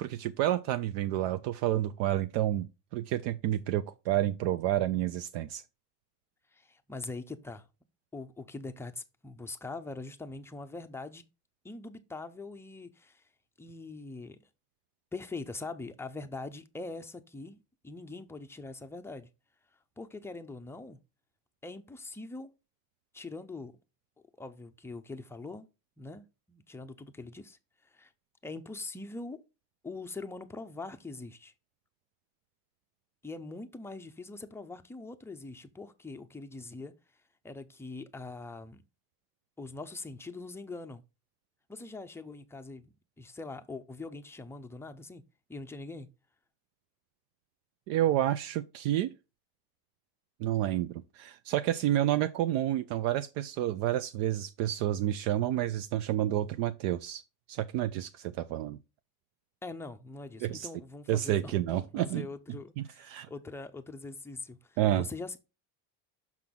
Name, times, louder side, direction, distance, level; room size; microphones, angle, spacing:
voice 1, 0.0-5.6 47.9-49.1 50.4-57.2 57.5-58.8 60.4-60.7 61.1-62.3 63.0-63.3 64.8-65.0, right 13 dB, 70° right, 0.6 m, -29 dB
voice 2, 6.5-7.7 8.1-11.2 11.6-13.2 13.6-14.4 15.1-19.3 20.0-21.0 21.6-22.5 23.1-23.7 24.4-25.7 26.0-27.6 27.9-28.1 28.4-29.4 29.8-31.5 33.2-36.9 37.4-38.8 39.6-41.0 41.7-45.2 45.5-46.1 59.6-65.4, left 3 dB, 5° left, 0.4 m, -43 dB
6.0 x 5.9 x 3.6 m
cardioid pair, 135°, 45 cm